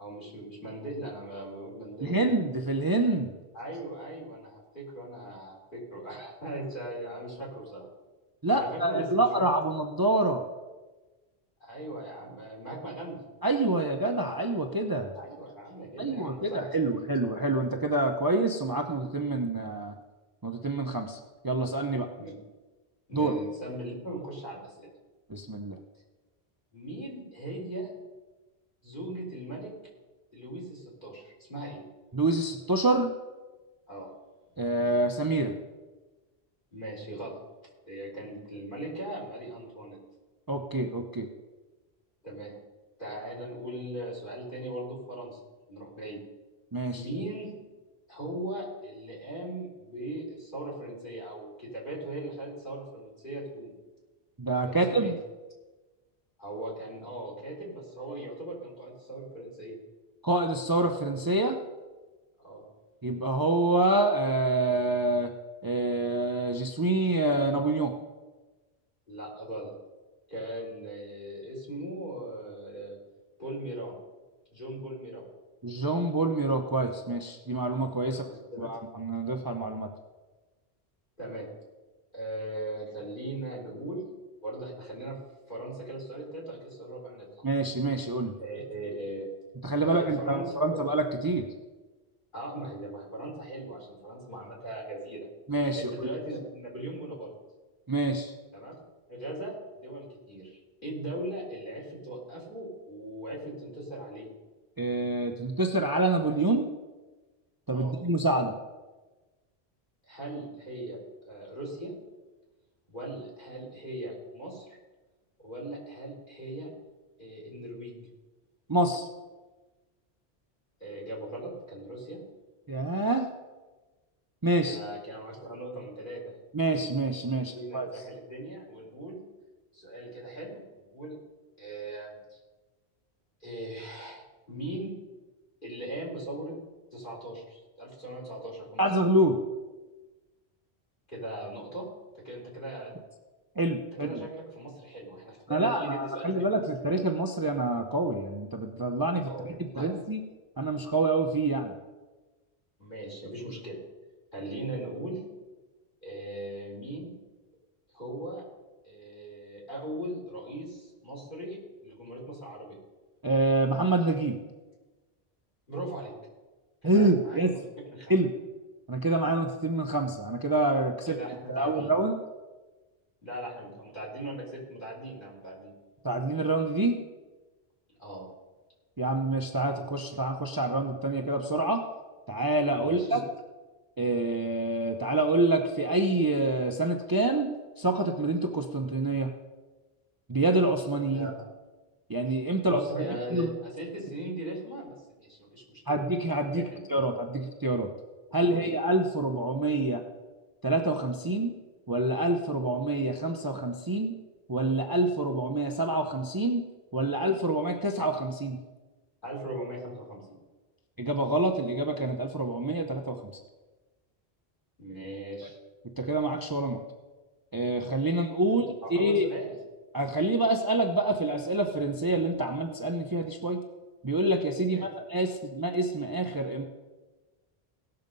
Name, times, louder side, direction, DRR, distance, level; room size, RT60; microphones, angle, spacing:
voice 1, 0.0-2.3 3.5-7.9 8.5-9.4 11.6-13.2 15.1-16.9 22.2-22.3 23.1-24.9 26.7-27.9 28.8-29.7 30.3-31.8 33.9-34.1 36.7-37.4 37.9-40.0 42.2-42.5 43.0-45.4 45.7-46.2 46.9-47.5 48.1-53.7 54.7-55.1 56.4-59.8 62.4-62.6 69.1-69.7 70.3-73.0 73.4-73.9 74.5-75.2 78.1-78.7 81.2-81.5 82.1-84.0 84.4-85.2 85.5-87.5 88.4-89.3 89.8-90.7 92.3-95.3 95.7-97.3 98.5-98.7 99.1-104.3 107.7-108.0 110.1-111.0 111.3-111.9 112.9-114.8 115.4-116.7 117.2-118.1 120.8-122.2 124.6-126.2 127.4-129.2 129.7-131.2 131.6-132.4 133.4-134.9 135.6-136.6 136.9-138.9 141.1-141.9 142.2-143.0 144.0-146.6 149.3-149.5 149.7-149.9 152.8-153.8 154.3-155.2 156.0-157.2 157.9-158.4 158.8-162.8 165.7-166.1 166.8-167.6 167.9-168.1 171.1-171.9 173.2-175.7 178.0-178.3 182.8-183.2 191.1-191.3 192.6-196.0 196.5-197.0 198.5-198.7 209.2-210.2 214.8-215.6 218.5-219.5 224.6-224.8, right 1 dB, 50° left, -3 dB, 4.2 m, -39 dB
voice 2, 2.0-3.3 8.4-10.4 13.4-15.1 16.0-19.9 20.4-21.2 21.4-22.1 23.1-23.4 25.3-25.8 32.1-33.1 34.6-35.5 40.5-41.3 46.7-47.0 54.4-55.1 60.2-61.6 63.0-65.3 65.6-67.9 75.6-78.2 78.6-79.9 87.4-88.3 89.6-91.5 95.5-95.9 97.9-98.3 104.8-106.7 107.7-108.5 118.7-119.1 122.7-123.3 124.4-124.8 126.5-127.9 138.8-139.4 143.6-144.3 145.5-149.3 149.6-150.2 150.6-151.7 163.2-164.4 166.8-167.5 168.1-168.3 168.9-171.2 171.5-172.1 176.0-177.0 179.0-181.8 182.3-183.2 184.0-189.3 190.3-191.3 192.1-193.5 195.9-197.9 198.3-200.0 200.6-201.5 201.9-204.2 204.5-206.6 206.9-208.6 211.0-213.3 216.0-216.8 217.5-218.6 218.9-219.3 219.9-223.6 224.0-226.6, right 2 dB, 25° right, 4 dB, 0.7 m, -27 dB
17.0 x 6.7 x 5.3 m, 1.2 s
omnidirectional pair, 1.1 m